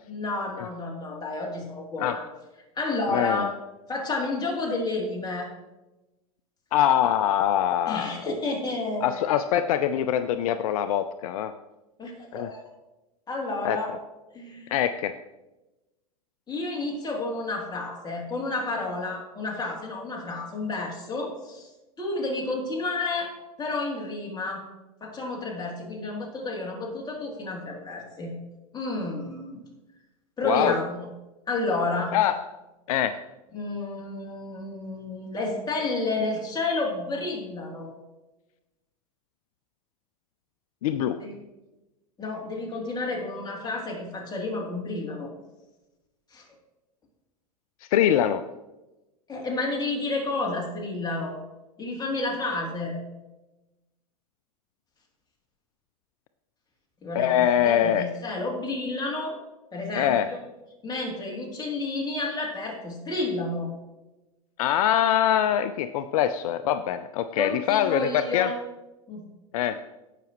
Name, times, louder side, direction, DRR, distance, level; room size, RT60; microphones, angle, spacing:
voice 1, 0.1-2.3 2.8-3.5 3.9-5.5 7.9-9.2 12.0-12.6 13.3-13.9 14.3-14.7 16.5-21.7 22.0-23.3 23.6-24.6 25.0-28.3 28.7-29.6 30.4-31.1 31.5-32.2 33.5-37.9 41.2-41.3 42.2-45.3 46.3-46.4 49.3-51.4 51.8-53.0 57.0-59.4 59.7-60.4 60.8-63.7 67.4-68.6 69.1-69.2, left 2 dB, 20° left, -1 dB, 3.0 m, -30 dB
voice 2, 3.1-3.4 6.7-8.1 9.0-11.5 12.3-12.5 13.6-13.8 14.7-15.1 30.4-30.7 32.1-32.3 32.9-33.1 40.8-41.2 47.9-48.4 57.1-58.1 59.9-60.3 64.6-68.5 69.5-69.8, left 10 dB, 70° left, 11 dB, 0.5 m, -23 dB
16.5 x 5.9 x 3.1 m, 1.0 s
hypercardioid pair, 105°, 19 cm